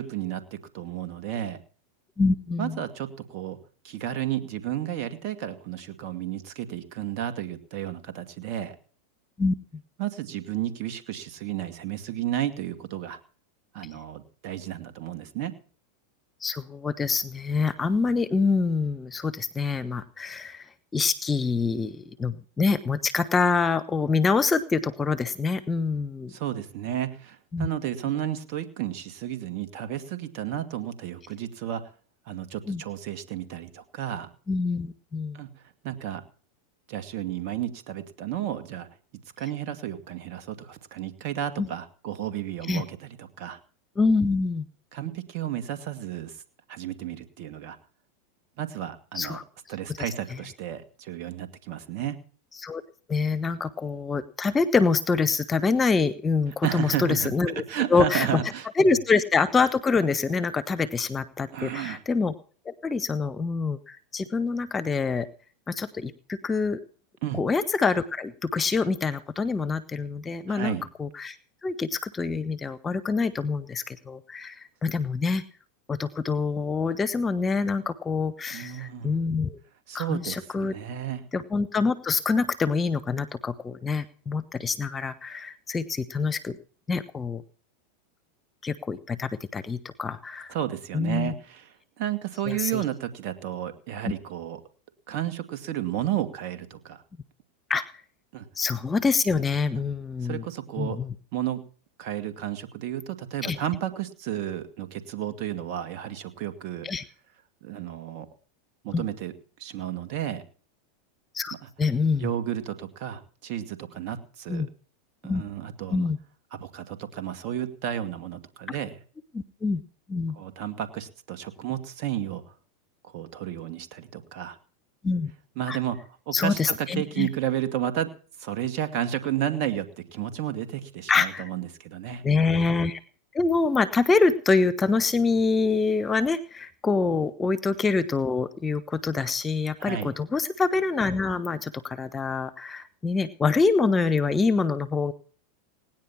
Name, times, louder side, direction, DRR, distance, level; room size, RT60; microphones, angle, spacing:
voice 1, 0.0-1.6 2.6-3.6 3.8-8.8 10.0-13.2 13.7-15.6 26.3-31.9 32.3-34.3 35.3-35.5 35.8-36.2 36.9-38.9 39.4-43.6 44.9-46.4 46.7-47.8 48.6-49.4 49.7-52.2 56.6-57.3 57.7-58.7 61.5-62.0 67.2-67.4 70.5-70.9 78.5-79.2 79.9-81.3 90.5-94.6 95.1-97.0 98.3-98.5 99.8-99.9 100.2-101.0 101.3-101.6 102.0-106.9 107.6-108.3 108.8-109.3 109.6-110.4 111.6-111.7 112.2-114.7 115.2-116.1 116.5-118.9 120.3-122.5 123.0-124.6 125.6-128.1 128.4-132.2 137.1-137.2 139.8-140.1, right 11 dB, 55° right, 9 dB, 2.3 m, -32 dB
voice 2, 2.2-2.8 9.4-9.5 16.4-20.7 20.9-26.3 27.5-27.7 32.7-32.8 34.5-35.4 41.6-41.7 42.7-42.8 44.0-44.7 49.1-49.4 49.9-50.1 52.6-52.8 53.1-57.6 57.9-58.4 58.8-62.3 62.6-65.3 65.7-66.8 67.4-71.4 71.6-75.4 75.9-79.6 79.9-80.7 81.3-86.6 86.9-87.4 88.6-90.5 90.9-91.3 92.5-92.8 97.7-97.8 98.6-100.4 100.8-101.1 103.4-103.6 106.8-107.0 108.9-109.1 111.3-112.3 114.5-114.7 115.2-115.4 115.9-116.2 118.7-118.8 119.3-119.8 120.1-120.4 125.0-125.3 125.7-125.8 126.3-127.3 131.1-131.4 132.2-133.0 133.3-145.1, left 4 dB, 20° left, 14 dB, 1.0 m, -25 dB
18.5 x 10.5 x 5.9 m, 0.43 s
hypercardioid pair, 100°, 0 cm